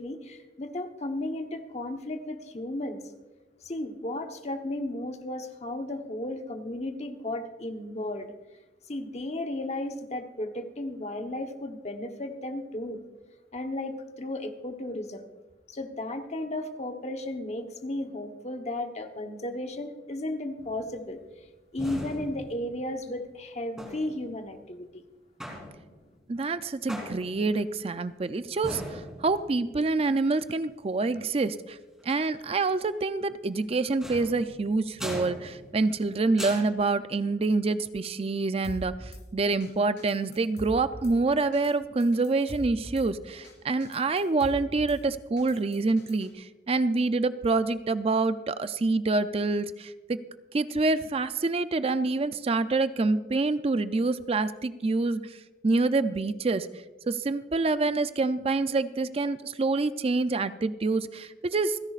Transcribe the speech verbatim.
without coming into conflict with humans. See, what struck me most was how the whole community got involved. See, they realized that protecting wildlife could benefit them too, and like through ecotourism. So, that kind of cooperation makes me hopeful that uh, conservation isn't impossible, even in the areas with heavy human activity. That's such a great example. It shows how people and animals can coexist. And I also think that education plays a huge role when children learn about endangered species and uh, their importance. They grow up more aware of conservation issues. And I volunteered at a school recently, and we did a project about uh, sea turtles. The kids were fascinated and even started a campaign to reduce plastic use near the beaches. So, simple awareness campaigns like this can slowly change attitudes, which is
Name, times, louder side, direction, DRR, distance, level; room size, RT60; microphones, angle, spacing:
voice 1, 0.0-3.0 3.6-8.3 8.9-13.0 13.5-15.3 15.7-21.2 21.7-25.0, left 1 dB, 40° left, 5 dB, 1.0 m, -34 dB
sound 1, 20.6-21.1 21.8-23.0 23.8-24.4 25.4-26.1 26.9-27.6 28.6-29.7 32.0-32.3 34.0-36.1 36.4-36.6, equal, 5° right, 3.3 m, -40 dB
voice 2, 26.3-31.8 32.0-50.2 50.5-55.4 55.6-56.7 57.1-61.8, right 3 dB, 35° right, 12 dB, 0.4 m, -27 dB
Drum kit / Snare drum, 38.6-39.2 39.6-39.7 40.0-41.1 41.5-41.7 42.0-43.1 43.4-43.5 43.8-45.0 45.4-46.3, equal, 65° left, 3.8 m, -42 dB
28.5 x 10.5 x 2.5 m, 1.2 s
head